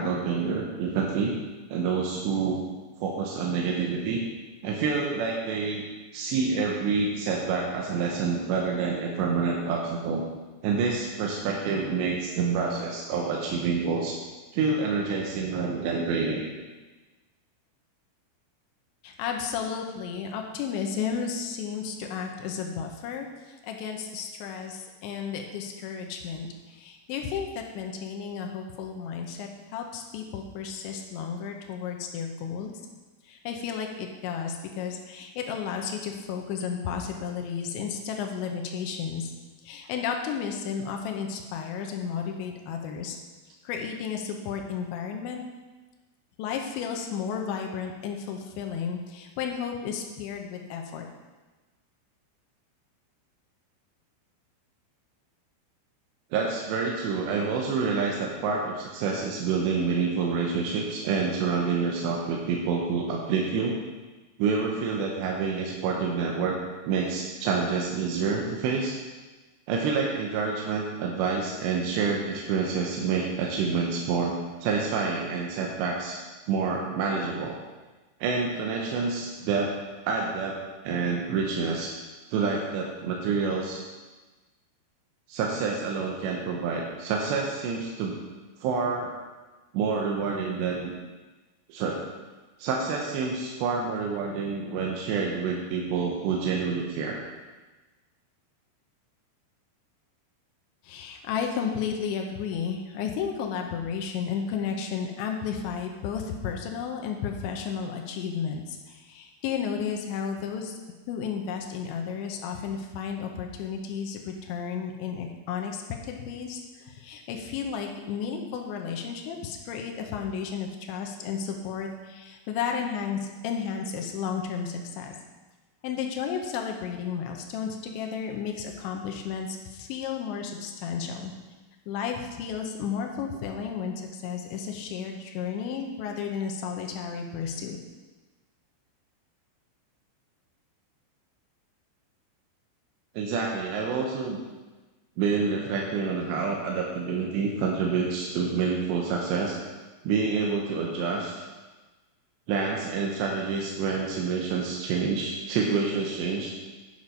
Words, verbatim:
compared empathy and those who focus on negativity. I feel like they see every setback as a lesson rather than a permanent obstacle. And this perspective makes the process of achieving goals feel energizing rather than draining. Absolutely. Optimism seems to act as a buffer against stress and discouragement. Do you think that maintaining a hopeful mindset helps people persist longer towards their goals? I feel like it does because it allows you to focus on possibilities instead of limitations. And optimism often inspires and motivates others, creating a support environment. Life feels more vibrant and fulfilling when hope is paired with effort. That's very true. I've also realized that part of success is building meaningful relationships and surrounding yourself with people who uplift you. Do you ever feel that having a supportive network makes challenges easier to face? I feel like encouragement, advice, and shared experiences make achievements more satisfying and setbacks more manageable. And connections that add depth and richness to life that materials success alone can provide. Success seems to far more rewarding than sorry. Success seems far more rewarding when shared with people who genuinely care. I completely agree. I think collaboration and connection amplify both personal and professional achievements. Do you notice how those who invest in others often find opportunities return in unexpected ways? I feel like meaningful relationships create a foundation of trust and support that enhance, enhances long term success. And the joy of celebrating milestones together makes accomplishments feel more substantial. Life feels more fulfilling when success is a shared journey rather than a solitary pursuit. Exactly. I've also been reflecting on how adaptability contributes to meaningful success, being able to adjust plans and strategies when situations change, situations change,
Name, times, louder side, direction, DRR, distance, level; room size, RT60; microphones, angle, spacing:
voice 1, 0.0-1.3 1.7-2.6 3.0-4.2 4.6-5.8 6.1-10.3 10.6-14.2 14.5-16.5 56.3-63.8 64.4-66.6 66.9-69.0 69.7-74.3 74.6-76.2 76.5-77.5 78.2-79.7 80.1-80.6 80.8-81.9 82.3-83.8 85.3-88.2 88.6-89.1 89.7-90.9 91.7-92.0 92.6-97.2 143.1-144.4 145.2-149.6 150.0-151.3 152.5-156.5, right 5 dB, 75° right, -1 dB, 2.7 m, -27 dB
voice 2, 19.0-32.8 33.2-39.3 39.6-43.2 43.6-45.4 46.4-51.1 100.8-110.8 111.1-125.2 125.8-131.3 131.9-137.8, left 7 dB, 80° left, 2 dB, 2.9 m, -33 dB
9.8 x 6.7 x 5.4 m, 1.2 s
omnidirectional pair, 5.9 m